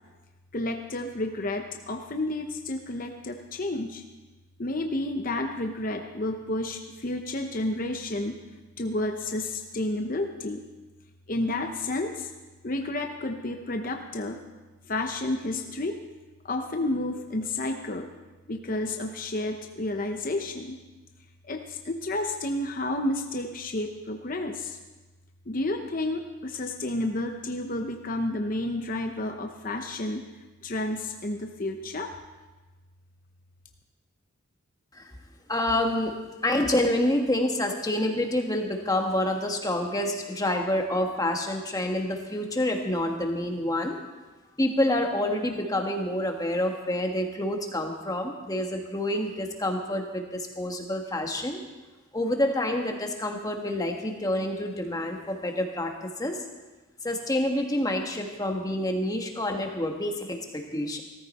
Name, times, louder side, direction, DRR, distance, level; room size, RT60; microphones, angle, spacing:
voice 1, 0.5-4.0 4.6-8.4 8.8-10.6 11.3-12.3 12.6-14.4 14.9-16.0 16.4-18.1 18.5-20.8 21.5-24.8 25.5-30.3 30.6-32.1, left 2 dB, 40° left, 4 dB, 0.9 m, -31 dB
voice 2, 35.5-36.1 36.4-44.0 44.6-51.6 52.1-56.4 57.0-61.0, left 1 dB, 15° left, 3 dB, 1.4 m, -28 dB
17.5 x 14.5 x 4.2 m, 1.2 s
head